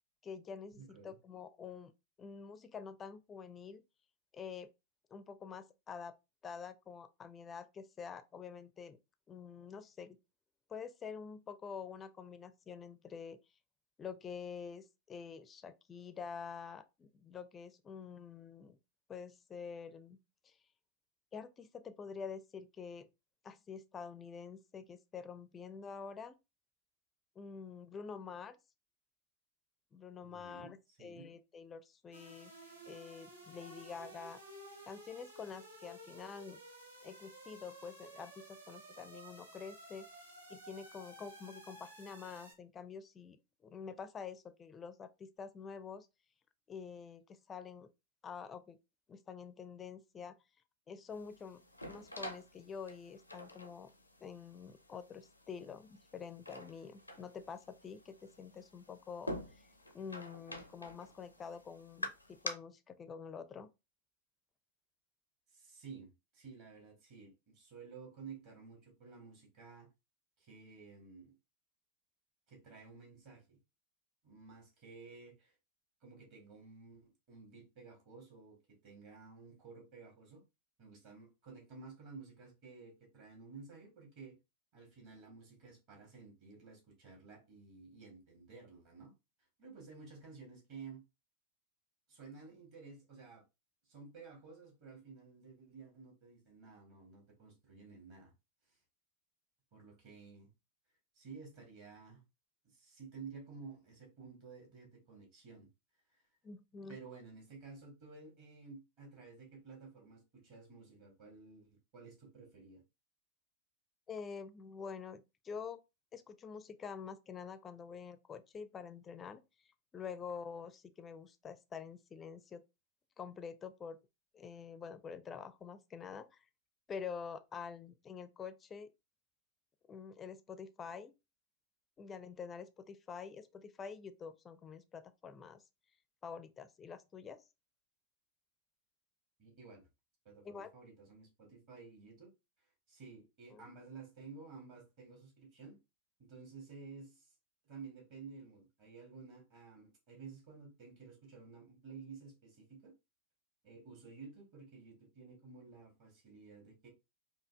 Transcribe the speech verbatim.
que ya necesito Okey. como un música no tan juvenil, eh, un poco más adaptada como a mi edad, que sea obviamente, mm, no sé, puede ser un poco una combinación entre lo que es, eh, Shakira, lo que es un puede ser ¿qué artista te podría decir que así estadounidense que esté rompiendo ahora? Mm, Bruno Mars. Bruno Ujú, Mars, sí. eh, Taylor Swift, eh, Lady Gaga, canciones con las que al final he crecido, pues, eh, artistas con los que también uno crece y tiene como como como que compagina más. En cambio, si me pasa eso, que los artistas nuevos, eh, que salen, ah, o que están en tendencia, eh, son mucho más jóvenes que yo y están como en otro estilo diferente al mío, ¿no te pasa a ti que te sientes un poco, mm, como más conectado con un tipo de música que con el otro? Sí, sí, la verdad sí. Suelo conectar mucho con la música que, mm, que trae un mensaje, más que como que tenga un, un beat pegajoso o que tenga un coro pegajoso. Me gustan, conecto más con las músicas que, que traen un mensaje porque al final la música es para sentirla, escucharla y, y entenderla, ¿no? Pero pues hay muchas canciones que suenan interés, o sea, son pegajosas, pero al final del día no te dicen nada, no, no te construyen en nada. Por lo que sí estaría, sí tendría como ese punto de, de de conexión. Ujú. Pero bueno, en este caso, ¿tú en- em, a través de qué plataforma escuchas música? ¿Cuál, cuál es tu preferida? Eh, bueno, yo escucho música más que nada cuando voy en el coche y para entrenar. Luego sí que me gusta estar en silencio completo por, eh, bueno, por el trabajo más que nada, pero al en el coche, mm, el Spotify. Y al entrenar Spotify, Spotify y YouTube son como mis plataformas favoritas, ¿y las tuyas? Y, igual, las plataformas Igual. favoritas son Spotify y YouTube. Sí, y Mm, ambas las tengo, ambas tengo suscripción. Entonces es, también depende del mood. Hay alguna, am, hay veces cuando te quiero escuchar una playlist específica, eh, uso YouTube porque YouTube tiene como la facilidad de que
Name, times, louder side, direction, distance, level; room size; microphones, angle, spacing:
voice 1, 0.2-1.9 2.2-3.8 4.3-4.7 5.1-6.1 6.4-9.0 9.3-10.2 10.7-13.4 14.0-18.8 19.1-20.2 20.4-20.5 21.3-23.1 23.4-26.4 27.4-28.6 29.9-32.5 32.9-34.4 34.9-36.6 37.0-40.0 40.5-46.1 46.7-47.9 48.2-48.8 49.1-50.4 50.9-53.9 54.2-59.7 59.9-63.7 106.4-107.0 114.1-115.8 116.1-119.4 119.9-122.6 123.2-124.0 124.3-126.4 126.9-128.9 129.9-131.1 132.0-135.6 136.2-137.4 140.4-140.7 143.5-143.6, left 6 dB, 20° left, 0.4 m, -47 dB
voice 2, 0.8-1.2 30.2-31.3 65.5-69.9 70.4-71.4 72.5-73.6 74.2-75.6 76.0-80.4 80.8-84.3 84.7-89.1 89.6-91.0 92.1-93.4 93.8-98.3 98.7-98.8 99.7-100.5 101.2-102.2 102.6-105.7 106.1-106.2 106.9-112.8 139.4-139.8 140.2-142.3 142.9-145.8 146.2-147.3 147.6-152.9 153.6-156.9, right 4 dB, 45° right, 2.0 m, -53 dB
sound 1, 32.1-42.5, right 1 dB, 75° right, 0.8 m, -54 dB
sound 2, 51.1-62.5, left 1 dB, 85° left, 0.5 m, -48 dB
4.9 x 2.4 x 2.2 m
figure-of-eight pair, 90°, 0 cm